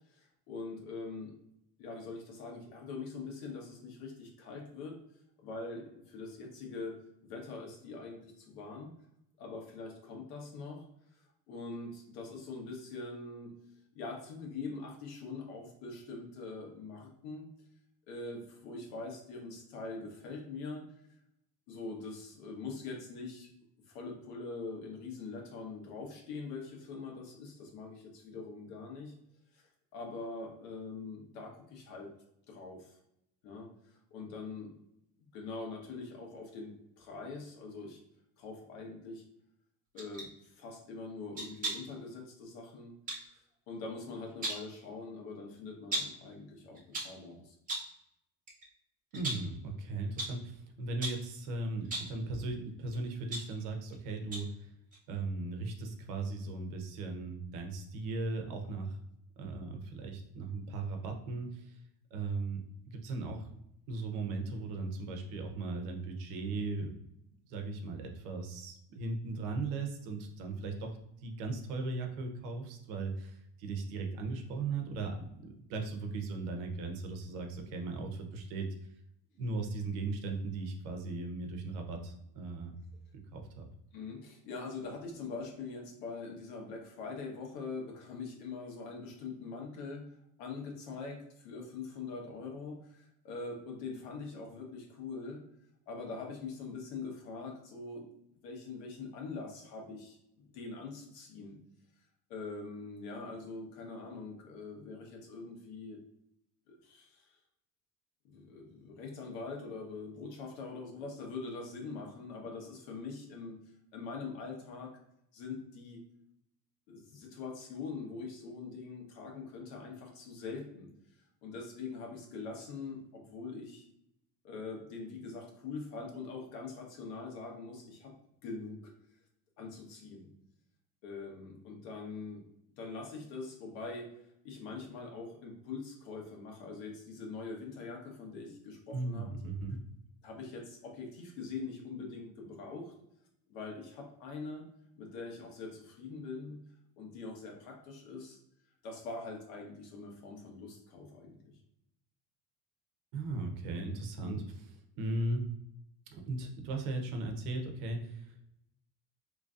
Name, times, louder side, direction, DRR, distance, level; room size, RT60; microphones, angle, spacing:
voice 1, 0.1-1.3 1.8-5.0 5.4-7.0 7.2-8.9 9.4-10.9 11.5-13.5 13.9-17.4 18.1-20.8 21.7-23.5 23.9-29.1 29.5-32.1 32.5-33.0 33.4-33.7 34.1-34.7 35.3-38.0 38.4-39.2 39.9-42.9 43.7-47.5 83.9-90.1 90.4-95.4 95.9-98.0 98.4-101.6 102.3-106.0 106.7-107.4 108.3-113.6 113.9-114.9 115.3-116.0 116.9-120.9 121.4-123.8 124.4-128.1 128.4-128.9 129.6-130.3 131.0-132.4 132.8-134.1 134.4-139.5 140.2-142.9 143.5-144.6 145.0-146.6 147.0-148.4 148.8-151.4 154.2-154.4, left 4 dB, 85° left, 0 dB, 1.2 m, -43 dB
sound 1, 40.0-40.3 41.3-42.0 43.1-43.3 44.2-44.7 45.9-46.2 46.7-47.2 47.7-48.0 48.5-48.6 49.1-49.6 50.2-50.4 51.0-51.3 51.8-52.2 52.9-54.0 54.3-54.6 54.9-55.0, right 2 dB, 25° right, 0.8 m, -38 dB
voice 2, 49.1-54.7 55.1-59.0 59.4-61.8 62.1-63.5 63.9-67.0 67.5-78.7 79.4-82.8 83.3-83.7 138.9-139.8 153.1-154.7 155.0-155.5 156.1-158.5, right 3 dB, 80° right, 4 dB, 0.8 m, -37 dB
3.9 x 3.0 x 2.4 m, 0.78 s
cardioid pair, 150°, 36 cm